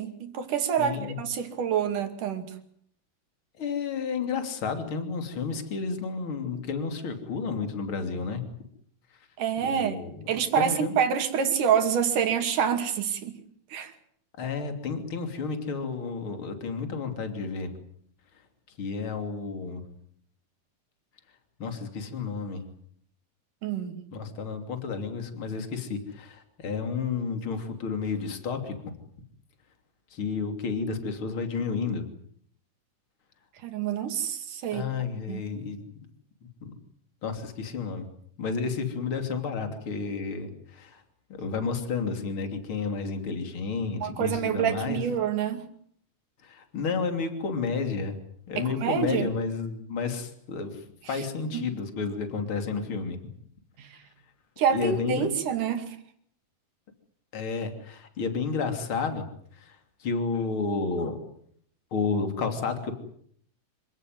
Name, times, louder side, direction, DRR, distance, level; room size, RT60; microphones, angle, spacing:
voice 1, 0.0-2.5 9.4-10.0 10.3-13.4 13.7-13.9 23.6-24.0 33.6-34.9 35.3-35.4 44.0-45.7 48.6-49.3 51.5-51.7 53.8-54.0 54.6-56.0, right 8 dB, 65° right, 7 dB, 3.9 m, -27 dB
voice 2, 0.8-1.2 3.6-8.4 9.6-10.3 10.6-11.0 14.4-17.7 18.8-19.8 21.6-22.6 24.1-28.7 30.1-32.0 34.7-35.8 36.6-36.7 37.2-38.1 38.4-41.0 41.3-45.0 46.4-48.2 48.5-53.2 54.7-55.3 57.3-59.2 59.5-61.2 61.9-62.9, left 5 dB, 40° left, 6 dB, 3.5 m, -31 dB
27.0 x 17.5 x 9.4 m, 0.65 s
omnidirectional pair, 4.1 m